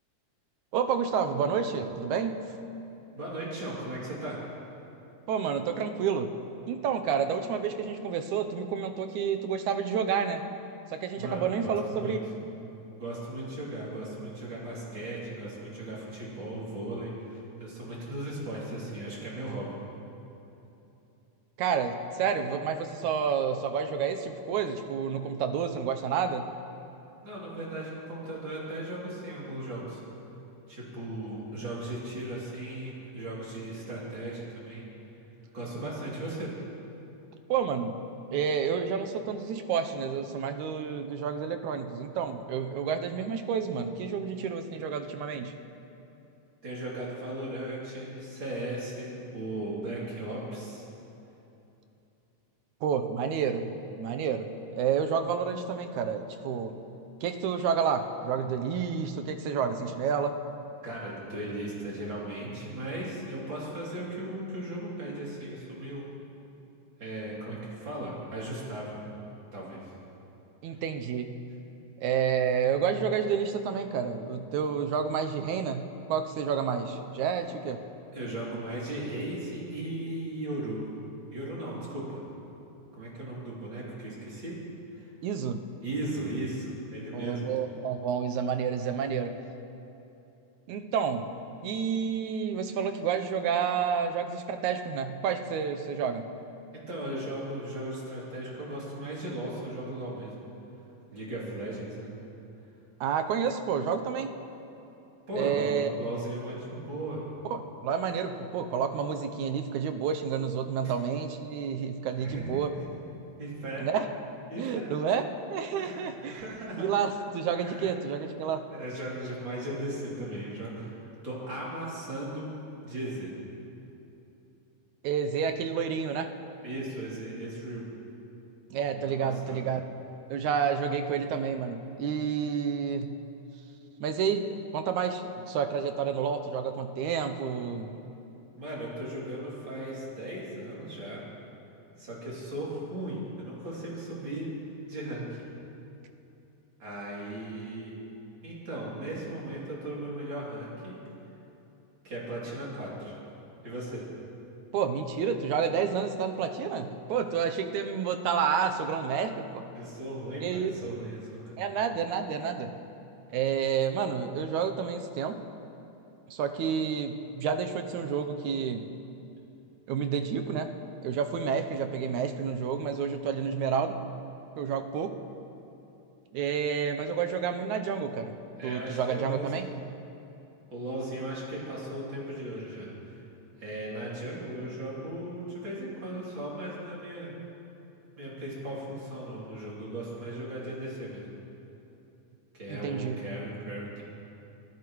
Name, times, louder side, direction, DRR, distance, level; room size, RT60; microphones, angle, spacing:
voice 1, 0.7-2.5 5.3-6.4 6.7-10.4 10.9-12.2 21.6-26.5 37.5-38.0 38.3-45.6 52.8-54.5 54.8-56.8 57.2-60.4 70.6-71.4 72.0-77.9 85.2-85.7 87.1-89.4 90.7-91.3 91.6-96.3 103.0-104.3 105.3-105.9 107.5-112.7 113.8-114.1 114.6-116.4 116.8-118.6 125.0-126.3 128.7-129.9 130.3-133.2 134.0-138.0 154.7-159.6 160.4-160.7 161.6-162.8 163.3-165.4 166.3-168.9 169.9-170.7 171.0-174.0 174.6-175.2 176.3-178.4 178.6-179.7 192.7-193.2, right 7 dB, 80° right, 7 dB, 2.1 m, -29 dB
voice 2, 3.1-4.4 11.1-12.1 12.9-19.7 27.2-30.0 30.7-34.9 35.5-36.5 46.6-50.9 60.8-66.0 67.0-69.0 69.5-69.8 78.1-80.8 81.3-82.2 82.9-84.6 84.9-85.1 85.8-87.5 96.7-100.3 101.1-102.1 105.3-107.2 110.8-110.9 112.2-112.8 113.4-113.9 114.5-115.0 115.7-116.9 117.6-117.9 118.7-122.5 122.8-123.3 126.6-127.9 129.0-129.6 138.6-141.2 142.0-144.5 144.9-145.5 146.8-148.0 148.4-151.0 152.0-153.2 153.6-154.1 159.7-161.6 178.6-179.7 180.7-183.2 183.6-187.3 188.2-191.2 192.5-194.0, right 1 dB, 40° right, -6 dB, 3.5 m, -37 dB
25.0 x 14.5 x 3.1 m, 2.9 s
omnidirectional pair, 3.4 m